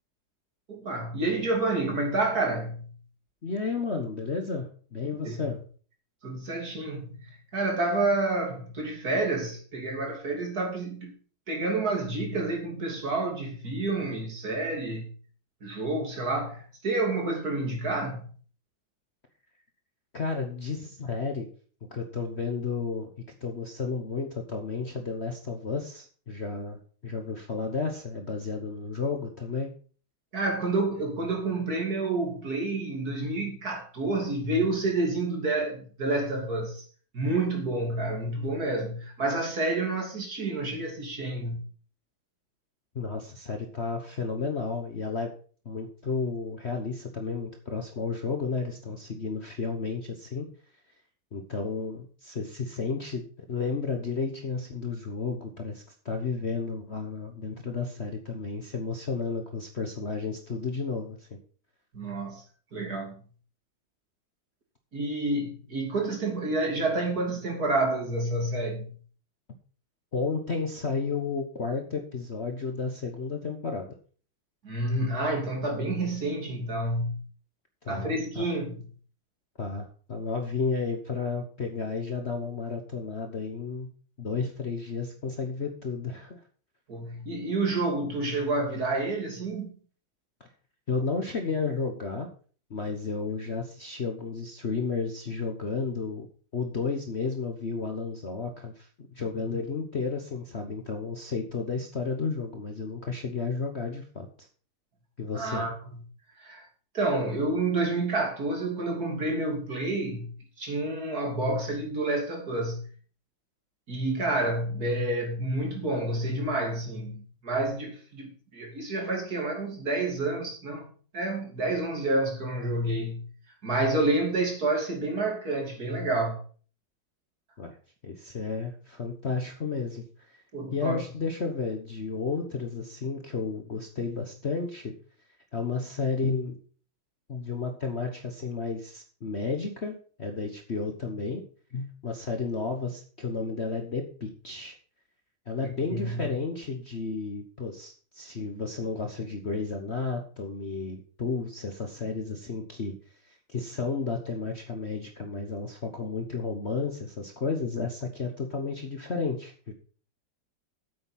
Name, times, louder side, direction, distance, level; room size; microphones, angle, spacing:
voice 1, 0.7-2.9 5.2-5.4 6.2-11.2 11.5-15.1 15.6-18.3 30.3-36.8 37.1-41.6 61.9-62.4 62.7-63.2 64.9-68.9 74.6-77.2 77.9-78.8 86.9-89.7 105.3-106.0 106.4-106.7 106.9-110.3 110.6-112.9 113.9-120.9 121.1-123.3 123.6-126.4 130.5-131.0 145.9-146.3, right 2 dB, 50° right, 3.3 m, -29 dB
voice 2, 3.4-5.6 20.1-21.5 21.9-23.1 23.4-29.7 42.9-45.3 45.6-50.5 51.3-61.4 70.1-73.9 77.8-78.4 79.6-83.9 84.2-86.4 90.4-90.5 90.9-92.3 92.7-96.3 96.5-104.5 105.2-105.6 127.6-127.8 128.0-130.4 130.7-134.9 135.5-136.6 137.3-139.9 140.2-141.4 141.7-144.7 145.5-152.9 153.2-159.7, left 4 dB, 40° left, 1.2 m, -32 dB
8.4 x 8.4 x 5.8 m
omnidirectional pair, 2.2 m